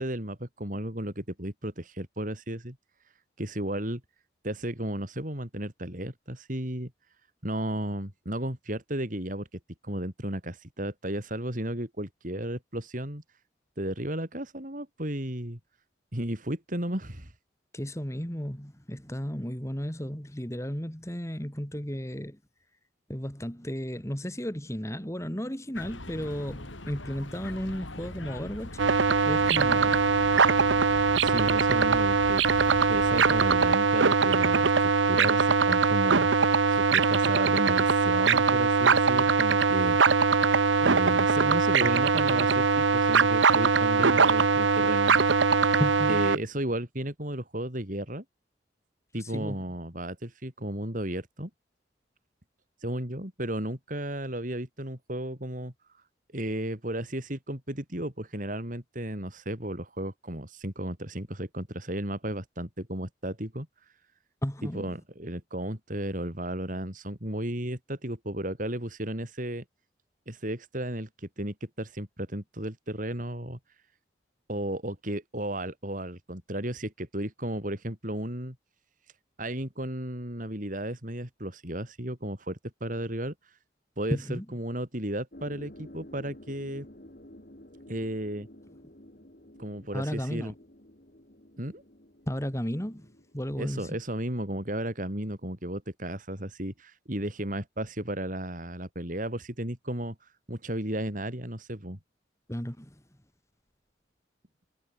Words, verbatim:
del mapa es como algo con lo que te podéis proteger, por así decir, que es igual te hace como, no sé, pues mantenerte alerta, así, no, no confiarte de que ya porque estés como dentro de una casita estás a salvo, sino que cualquier explosión te derriba la casa nomás, pues, y, y fuiste nomás. Que eso mismo, está muy bueno eso. Literalmente encuentro que es bastante, no sé si original, bueno, no original, pero implementado en un juego como Overwatch. Es como, Sí, eso mismo, porque esa como dinámica de que las estructuras están como sujetas a demolición, por así decir, como que eh, no sé, no se gobierna cuando va a ser fijo, sino que estoy cambiando el, el terreno. Eh, eso igual viene como de los juegos de guerra, sí, po. tipo Battlefield, como mundo abierto, según yo, pero nunca lo había visto en un juego como, eh, por así decir, competitivo, pues generalmente, no sé, por los juegos como cinco contra cinco, seis contra seis, el mapa es bastante como estático, Ajá. tipo el Counter o el Valorant, son muy estáticos, pues por acá le pusieron ese, ese extra en el que tenéis que estar siempre atento del terreno, o, o que, o al, o al contrario, si es que tú eres como, por ejemplo, un alguien con habilidades medio explosivas, ¿sí? O como fuertes para derribar, puede ser Ujú. como una utilidad para el equipo para que, eh, como por así Ahora decir, camino. ¿Mm? Ahora camino. O algo Eso, así. eso mismo, como que abra camino, como que bote casas así y deje más espacio para la, la pelea, por si tenéis como mucha habilidad en área, no sé, pues. Claro.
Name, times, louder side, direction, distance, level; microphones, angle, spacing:
voice 1, 0.0-2.8 3.4-4.0 4.4-6.9 7.4-13.2 13.8-15.6 16.1-17.3 31.2-32.4 32.9-40.0 40.8-45.2 46.1-48.2 49.1-51.5 52.8-55.7 56.3-63.7 64.7-69.6 70.3-73.6 74.5-78.6 79.4-83.3 84.0-86.9 87.9-88.5 89.6-90.5 91.6-91.8 93.6-102.0, right 1 dB, 45° right, 4.1 m, -34 dB
voice 2, 17.7-22.4 23.1-28.8 29.2-30.2 45.8-46.2 49.3-49.6 64.4-64.8 84.1-84.4 89.9-90.5 92.3-94.0 102.5-102.9, equal, 15° left, 3.2 m, -34 dB
sound 1, 25.7-33.8, left 1 dB, 85° left, 4.9 m, -41 dB
sound 2, 28.8-46.4, right 4 dB, 80° right, 1.0 m, -22 dB
sound 3, 85.3-93.5, left 1 dB, 45° left, 3.7 m, -51 dB
head